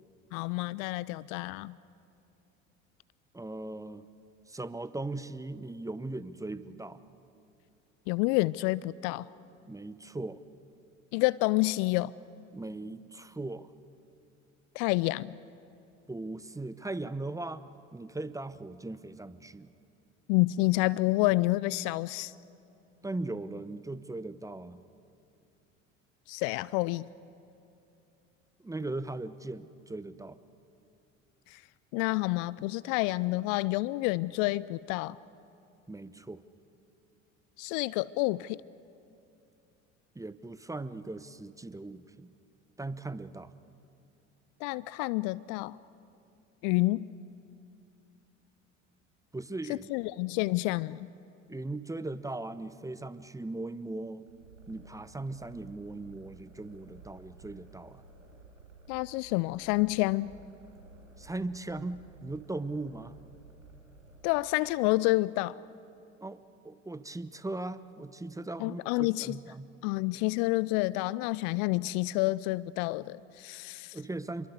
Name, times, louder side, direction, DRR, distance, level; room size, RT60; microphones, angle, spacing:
voice 1, 0.3-1.8 8.1-9.3 11.1-12.1 14.8-15.4 20.3-22.3 26.3-27.1 31.5-31.6 31.9-35.2 37.6-38.6 44.6-45.8 46.6-47.1 49.7-51.1 58.9-60.3 64.2-65.6 68.6-69.4 69.8-74.0, left 20 dB, 55° left, 20 dB, 0.5 m, -29 dB
voice 2, 3.3-4.0 4.5-7.0 9.7-10.4 12.5-13.7 16.1-17.6 17.9-19.7 23.0-24.8 28.6-30.4 35.9-36.4 40.1-42.3 42.8-43.5 49.3-49.9 51.5-54.2 54.7-58.0 61.2-63.1 66.2-69.7 73.9-74.5, right 2 dB, 10° right, 14 dB, 0.8 m, -39 dB
sound 1, 54.2-64.2, right 3 dB, 90° right, 5.5 m, -54 dB
28.0 x 22.5 x 6.6 m, 2.7 s
figure-of-eight pair, 65°, 39 cm